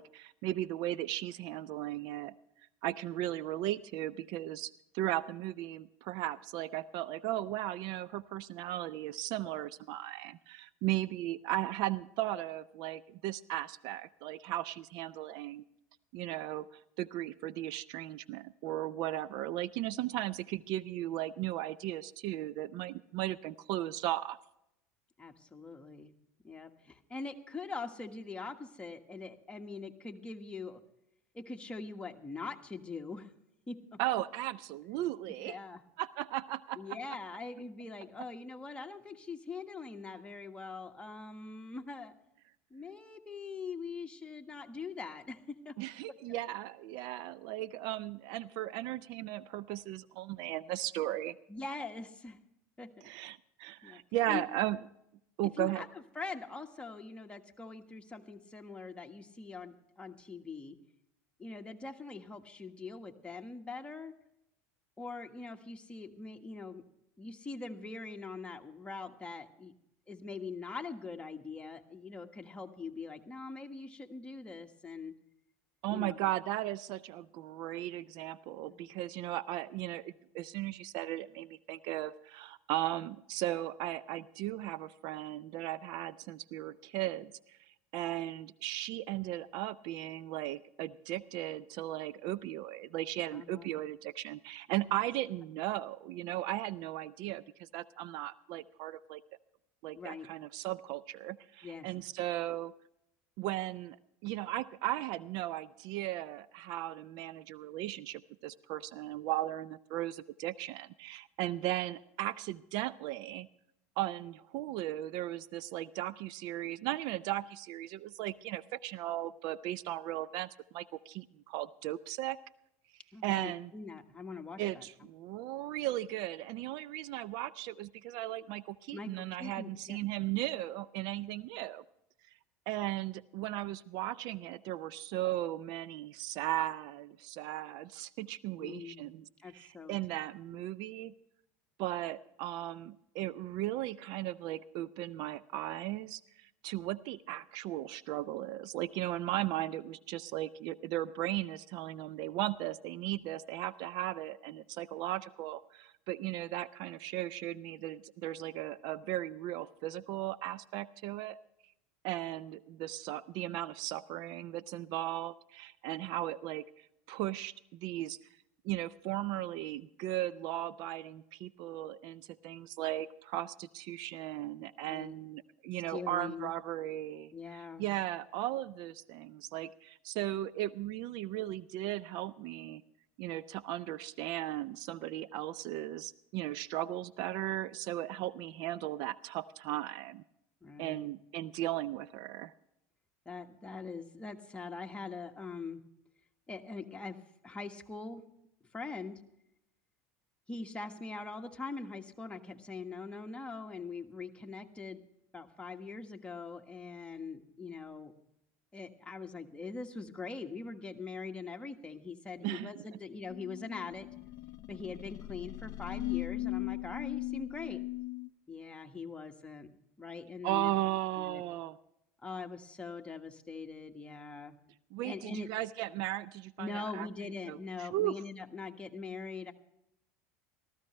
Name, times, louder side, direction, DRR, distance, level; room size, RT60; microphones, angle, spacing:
voice 1, 0.0-2.3 2.8-15.6 16.1-24.4 34.0-35.6 36.0-36.8 45.8-51.4 53.0-54.8 55.4-55.8 75.8-87.6 87.9-99.2 99.8-102.7 103.4-104.0 104.2-113.5 114.0-120.5 120.7-122.4 123.2-123.7 124.6-131.8 132.7-139.2 139.5-141.1 141.8-161.4 162.0-168.2 168.6-182.8 183.2-190.2 190.8-192.5 212.4-212.8 220.4-221.8 224.9-227.1 227.5-228.2, right 15 dB, 60° right, 18 dB, 0.5 m, -36 dB
voice 2, 25.2-26.1 26.4-30.8 31.3-33.3 33.7-34.0 35.5-35.8 36.8-42.1 42.7-45.8 46.1-46.2 51.5-52.4 52.8-53.1 53.8-54.0 54.3-54.4 55.6-60.8 61.4-64.1 65.0-66.8 67.2-69.7 70.1-75.1 75.9-76.2 78.6-78.9 93.3-93.8 99.9-100.3 101.6-101.9 123.1-124.8 128.9-130.0 138.6-139.1 139.4-140.2 174.8-175.1 175.7-176.5 177.3-177.9 190.6-191.1 193.2-195.8 196.5-197.2 197.4-198.2 198.7-199.2 200.5-205.0 205.3-208.1 208.7-214.1 214.7-217.8 218.5-219.7 220.0-220.7 221.2-221.4 222.2-224.6 225.0-225.5 226.6-229.5, left 4 dB, 15° left, 3 dB, 1.5 m, -43 dB
sound 1, 213.3-218.3, left 19 dB, 45° left, 0.5 m, -38 dB
18.0 x 14.5 x 3.2 m, 0.80 s
hypercardioid pair, 95°, 8 cm